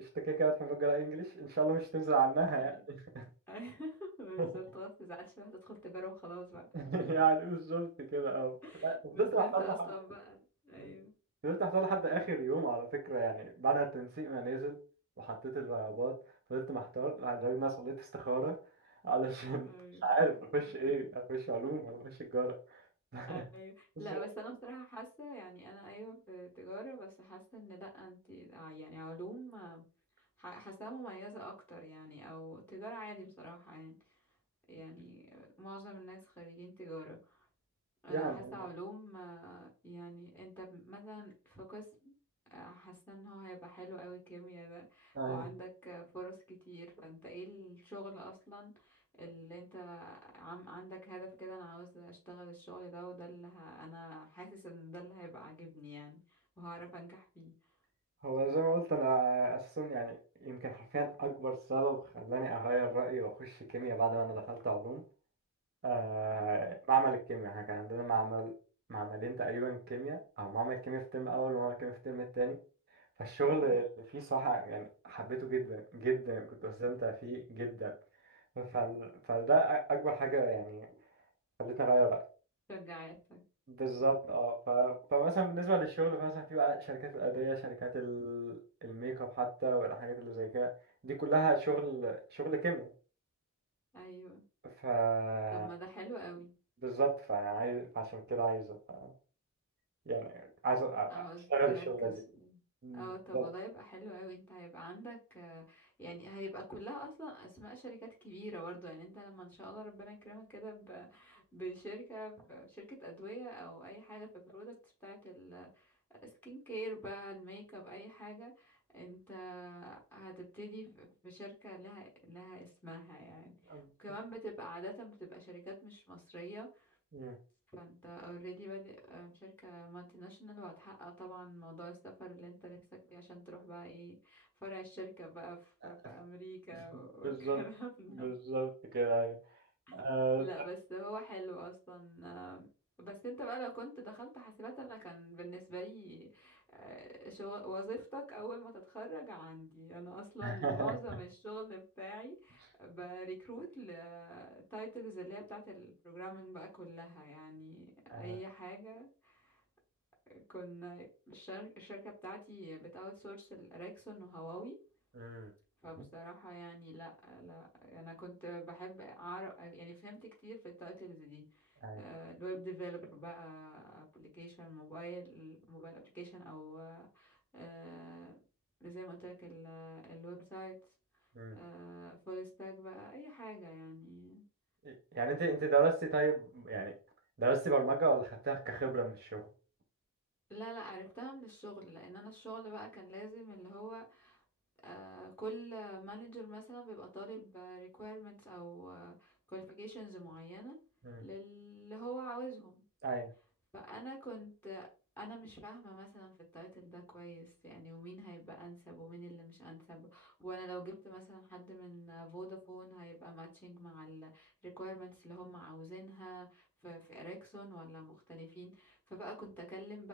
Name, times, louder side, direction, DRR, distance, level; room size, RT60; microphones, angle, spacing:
voice 1, 0.2-3.2 4.4-4.5 6.7-8.5 8.8-9.7 10.8-10.9 11.4-14.8 15.2-16.1 16.5-18.6 19.0-19.7 20.0-22.5 23.1-23.4 24.1-24.2 38.1-38.5 45.2-45.4 58.2-65.0 65.8-68.5 68.9-72.6 73.2-73.9 74.1-77.9 78.6-80.9 81.6-82.2 83.7-90.7 91.0-92.9 94.8-95.7 96.8-99.1 100.1-100.3 100.6-102.2 102.8-103.5 123.7-123.9 127.1-127.3 137.2-137.6 138.2-139.4 139.9-140.4 150.4-150.9 158.1-158.4 165.2-165.5 171.8-172.0 181.4-181.6 184.8-186.9 187.4-189.4 201.0-201.2 203.0-203.3, right 3 dB, 45° right, 4 dB, 0.7 m, -33 dB
voice 2, 3.5-6.7 8.6-11.1 19.7-20.2 20.6-20.8 21.6-21.7 23.3-29.8 30.4-34.0 34.7-37.5 38.0-42.1 42.5-57.5 82.7-83.4 93.9-94.4 95.5-96.5 101.1-102.6 102.9-116.0 116.2-126.9 127.7-138.3 139.9-140.0 140.4-142.7 143.0-159.6 160.3-164.8 165.8-178.3 178.8-180.8 181.5-184.4 190.5-194.4 194.8-200.8 201.2-202.8 203.7-204.9 205.2-220.1, right 1 dB, 10° left, -1 dB, 1.3 m, -47 dB
6.2 x 2.8 x 2.3 m, 0.35 s
head